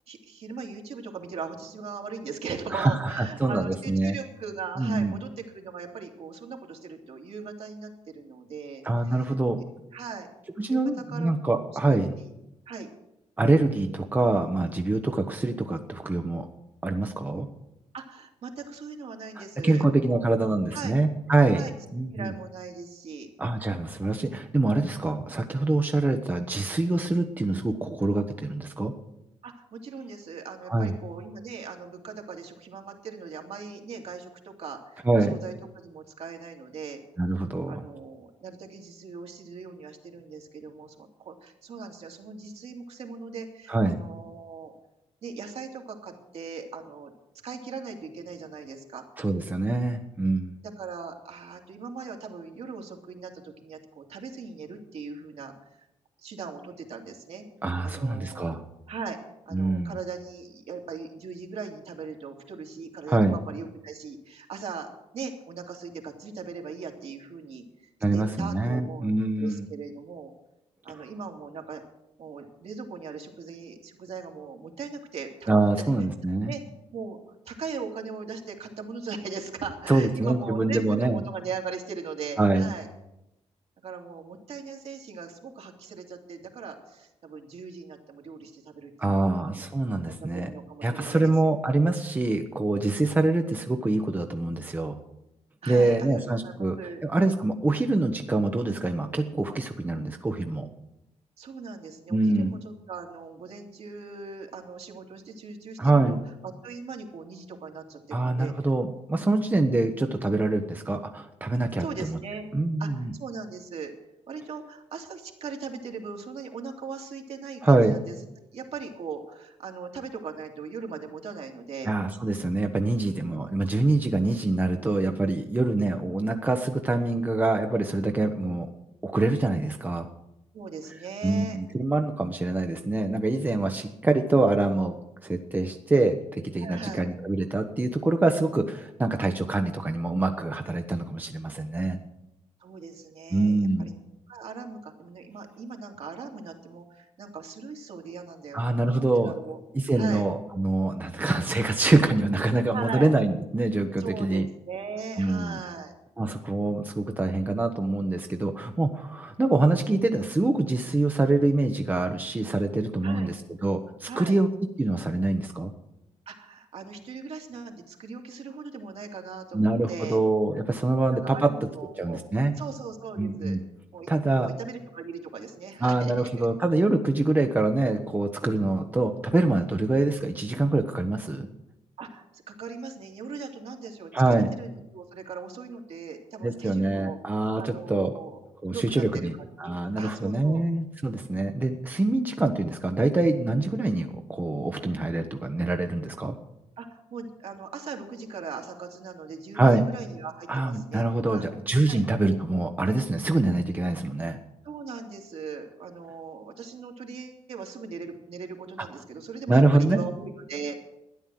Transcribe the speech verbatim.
ひ昼間 YouTube とか見てる私が悪いんですけれども、そうなんあの、集中ですね。力が、はい、うんうん。戻ってくるのがやっぱりこう、そんなことしてると夕方になってるので、ああ、なるほど。ゆはい、食事の夕方からなんかこうさはい。らにはい。アレルギーとか、まあ、持病とか薬とかって服用もありますか？あ、全くそういうのはないんであ、健康す。的な体なんですはい。ね。ははい、い。好うんき嫌いうん。もないですし。ああ、じゃあ、もう素晴らしい。でもあれですか、先ほどおっしゃられた自炊をするっていうのをすごく心がけてるんですか？あ、もちろんです。あの、やっぱはい。りこう、今ね、あの、物価高で食費も上がってるので、あまりね、外食とかおはい。惣菜とかにも使えないので、なるほあど。の、なるたけ自炊をするようにはしてるんですけども、そこそうなんですよ。その自炊もくせ者で、あはい。の、ね、野菜とか買って、あの、使い切らないといけないじゃないですか。そうですよね。うん。だから、ああと今までは多分夜遅くになった時には、こう食べずに寝るっていう風な手段を取ってたんですね。ああ、あそうなんですのか。はい。あの、うん。体にやっぱりじゅうじぐらいに食べると太るし、体にはい。もあんまり良くないし、朝ね、お腹空いてがっつり食べればいいやっていう風にしてなりますよたとね。う思うんですけん。れども、あの、今はもうなんか、もう冷蔵庫にある食材食材がもうもったいなくて、たああ、だって、そうなんですね。ね、もう高いお金を出して買ったものじゃないですか。そうですね、今自もう全部の分でもね。ものが値上がりしてるので、はい。はい。だからもう、もったいない精神がすごく発揮されちゃって、だから、多分じゅうじになっても料理して食べるっていう風ああ、にそうなんですね。なってるのかもやっぱそれしれないです。もありますし、こう自炊されるってすごくいいことだと思うんですよ。はい、で、ね、ありがとうございまさんしょくす。でもあれですか、ま、お昼の時間はどうですか？今、結構不規則になるんですか？お昼も。そうなんですね。お昼もうん。ちょっとあの、午前中、あの、仕事して集中してると、はい。あっという間にこうにじとかになっちゃってるああ、なるのでほど。ま、その時点でちょっと食べられるんですか？あ、食べなきゃそうって思って。ですね。うんうんあ、うん。そうなんです。割と朝しっかり食べてる分、そんなにお腹は空いてない感はい。じなんです。やっぱりこう、あの、食べとかないと夜まで持たないので。ああ、そうですよね。やっぱにじでも、ま、じゅうにじがにじになると、やっぱり夜ね、お腹空くタイミングがやっぱりそれだけもう遅れるじゃないですか。そうですうね。ん、それもあるのかもしれないですね。なんか以前はしっかりとアラームを設定して、適宜な時はいはい。間に食べれたっていうところがすごくなんか体調管理とかにもうまく働いたのかもしれませんね。そうですうね。やっぱり、ん。アラームか、でもね、今今なんかアラーム鳴っても、なんかスルーしそうで嫌なんだよああ、な。なるほなんでだろど。以前う。はい。のあの、なんとか生活習慣にはなかなか戻れはい。ないんですね、状況的に。そうですね、うん。はい。ま、そこすごく大変かなと思うんですけど、もう、なんかお話聞いてたらすごく自炊をされるイメージがあるし、されてると思うんはい。ですけど、作はい。り置きっていうのはされないんですか？あ、あの、一人暮らしなんで作り置きするほどでもないかなと思っなるほて。ど。やっぱりその場でパパッなんかあるもと作っちゃうんですのをね。そうそうそうです。うんうん。もう、いもうただ炒めるとか煮るとかですね。はああ、なるほい。ど。ただ夜くじぐらいからね、こう作るのと、食べるまでどれぐらいですか？いちじかんくらいかかります？あ、かかりますね。夜だと何でしょう、疲れてはい。るのと、それから遅いので、多分ですスケよね。ジュールも、ああ、ちょっあの、と、こう集中力に。遅くなってる感じ。ああ、なるあ、ほどそうそう。ね。そうですね。で、睡眠時間っていうんですか、だいたい何時ぐらいにこうお布団に入れるとか寝られるんですか？あ、もう、あの、朝ろくじから朝活なので、じゅうにはい。じぐらいには入ってああ、ますね。なるほど。じゃ、はい。じゅうじはい。に食べるともうあれですね、すぐ寝ないといけないですもんね。そうなんです。あの、私の取り柄はすぐ寝れる寝れることなんですあ、けど、それでもやっぱりなるほどね。日が多いので。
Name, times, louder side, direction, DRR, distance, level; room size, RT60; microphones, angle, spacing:
voice 1, 0.1-8.8 9.5-9.6 9.9-10.3 10.7-12.3 12.7-12.9 17.9-20.4 20.7-20.9 21.5-21.7 22.1-23.3 29.4-37.0 37.7-44.7 45.2-47.1 47.4-49.0 50.6-55.5 56.2-57.4 57.8-59.2 59.5-64.9 65.1-70.3 70.8-71.8 72.2-75.5 76.5-76.6 76.9-77.2 77.5-82.9 83.8-89.5 90.2-91.6 95.6-97.0 101.4-102.6 102.9-106.2 106.4-108.5 111.8-112.5 112.8-113.9 114.3-118.2 118.5-122.0 123.0-123.3 130.5-131.6 136.6-137.1 142.6-143.9 144.3-149.6 150.0-150.3 152.7-153.1 154.0-155.9 163.0-163.3 164.1-164.4 166.3-170.2 170.9-172.2 172.6-173.6 173.9-174.1 174.4-176.5 182.0-187.2 187.6-188.4 188.7-189.3 189.6-190.6 196.8-201.4 201.8-202.0 204.6-210.8, right 5 dB, 60° right, 2 dB, 2.5 m, -39 dB
voice 2, 2.7-4.2 4.8-5.1 8.8-9.6 10.6-12.1 13.4-16.5 16.8-17.5 19.4-21.6 21.9-22.3 23.4-28.9 30.7-30.9 35.0-35.3 37.2-37.8 43.7-44.0 49.2-50.5 57.6-58.6 59.5-59.9 63.1-63.4 68.0-69.7 70.9-71.0 75.5-76.5 79.9-81.2 82.4-82.6 89.0-90.5 90.8-94.9 95.7-96.8 97.0-100.7 102.1-102.5 105.8-106.2 108.1-112.2 112.5-113.1 117.6-117.9 121.9-128.7 129.0-130.1 131.2-134.9 135.2-142.0 143.3-143.9 148.5-149.3 149.7-154.5 155.2-155.6 156.2-164.5 164.8-165.7 169.5-171.5 172.0-172.6 173.2-173.6 174.1-174.5 175.8-181.5 184.1-184.5 186.4-188.1 188.6-189.3 189.6-196.3 199.5-199.9 200.5-204.4 209.5-210.0, right 2 dB, 15° right, 5 dB, 1.0 m, -25 dB
13.0 x 10.0 x 7.7 m, 0.88 s
cardioid pair, 125°, 12 cm